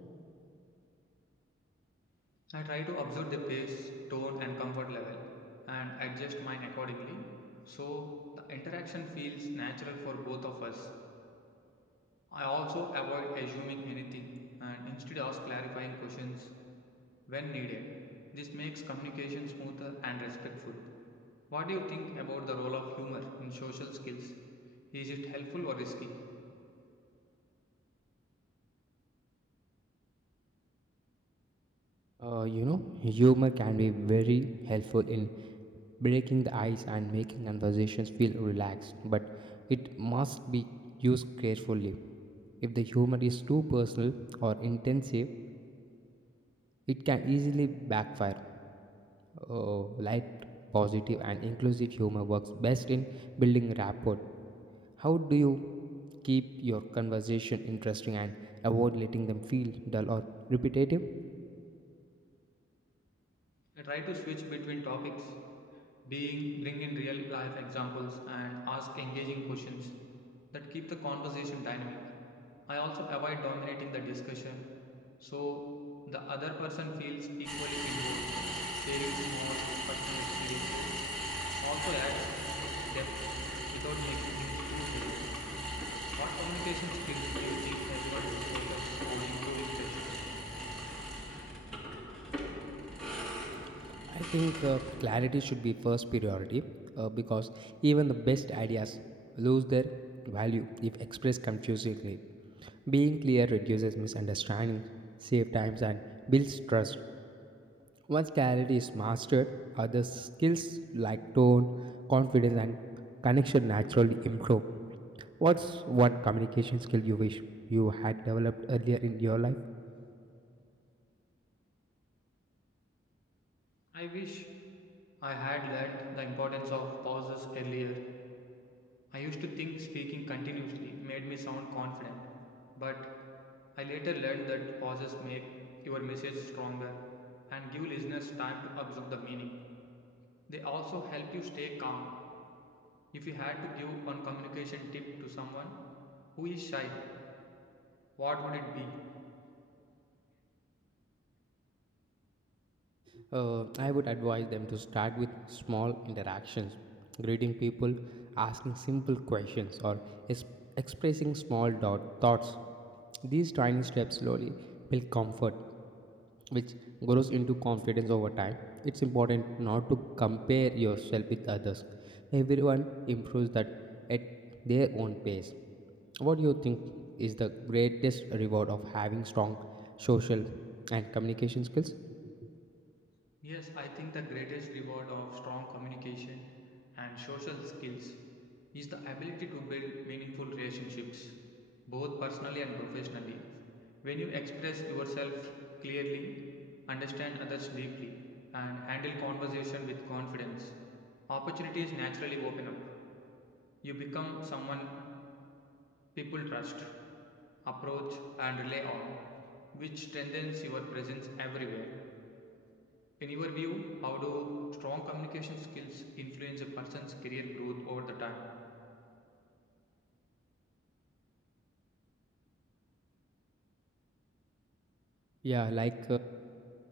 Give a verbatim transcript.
I try to observe the pace, tone, and comfort level and adjust mine accordingly so the interaction feels natural for both of us. I also avoid assuming anything and instead ask clarifying questions when needed. This makes communication smoother and respectful. What do you think about the role of humor in social skills? Is it helpful or risky? Uh, you know, humor can be very helpful in breaking the ice and making conversations feel relaxed, but it must be used carefully. If the humor is too personal or intensive, it can easily backfire. Uh, light, positive, and inclusive humor works best in building rapport. How do you keep your conversation interesting and avoid letting them feel dull or repetitive? I try to switch between topics, being bring in real life examples and ask engaging questions that keep the conversation dynamic. I also avoid dominating the discussion so the other person feels equally involved. Sharing small personal experiences also adds depth without making things too serious. What communication skills do you think everyone should focus on improving best? I think uh, clarity should be first priority uh, because even the best ideas lose their value if expressed confusingly. Being clear reduces misunderstandings, saves times, and builds trust. Once clarity is mastered, other skills like tone, confidence, and connection naturally improve. What's one communication skill you wish you had developed earlier in your life? I wish I had learned the importance of pauses earlier. I used to think speaking continuously made me sound confident, but I later learned that pauses make your message stronger and give listeners time to absorb the meaning. They also help you stay calm. If you had to give one communication tip to someone who is shy, what would it be? Uh, I would advise them to start with small interactions, greeting people, asking simple questions, or es- expressing small dot- thoughts. These tiny steps slowly build comfort, which grows into confidence over time. It's important not to compare yourself with others. Everyone improves that at their own pace. What do you think is the greatest reward of having strong social and communication skills? Yes, I think the greatest reward of strong communication and social skills is the ability to build meaningful relationships, both personally and professionally. When you express yourself clearly, understand others deeply, and handle conversation with confidence, opportunities naturally open up. You become someone people trust, approach, and rely on, which strengthens your presence everywhere. In your view, how do strong communication skills influence a person's career growth over the time? Yeah, like uh,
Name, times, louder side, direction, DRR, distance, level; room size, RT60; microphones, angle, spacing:
voice 1, 2.5-5.2 5.7-7.2 7.7-8.1 8.5-10.9 12.3-14.3 14.6-16.5 17.3-17.8 18.3-20.8 21.5-24.3 24.9-26.1 63.7-65.3 66.0-69.9 70.5-72.0 72.7-74.7 75.2-75.7 76.1-78.3 78.8-81.0 81.6-82.4 82.9-83.1 83.7-85.2 86.2-90.0 123.9-124.5 125.2-128.0 129.1-132.2 132.8-133.0 133.7-135.4 135.8-137.0 137.5-139.5 140.5-142.1 143.1-145.7 146.4-146.9 148.2-149.0 183.4-186.4 186.9-188.1 188.7-191.3 191.9-193.4 194.0-195.5 195.8-196.4 196.9-198.1 198.5-200.7 201.3-202.8 203.8-204.9 206.2-206.9 207.6-209.1 209.7-211.9 213.2-214.5 214.8-218.4, left 2 dB, 50° left, 4 dB, 1.3 m, -39 dB
voice 2, 32.2-35.3 36.0-40.7 41.0-42.0 42.6-44.1 44.4-45.3 46.9-48.3 49.4-50.2 50.7-53.1 53.4-54.2 55.0-55.6 56.2-58.3 58.6-60.2 60.5-61.0 94.1-96.6 97.0-99.0 99.4-99.9 100.3-102.2 102.6-104.8 105.2-106.0 106.3-107.0 108.1-109.5 109.7-112.8 113.2-114.6 115.4-117.4 117.7-119.6 153.1-156.7 157.2-158.0 158.4-160.0 160.3-160.4 160.9-162.5 163.2-164.5 164.9-165.5 166.5-166.6 167.0-168.6 168.8-173.7 174.1-174.2 174.7-175.5 176.2-176.8 177.2-179.6 180.0-180.5 180.9-181.9 182.2-182.3 225.4-226.2, right 3 dB, 25° right, 14 dB, 0.4 m, -30 dB
sound 1, 77.4-95.2, equal, 5° left, 2.4 m, -39 dB
18.0 x 10.5 x 5.6 m, 2.6 s
head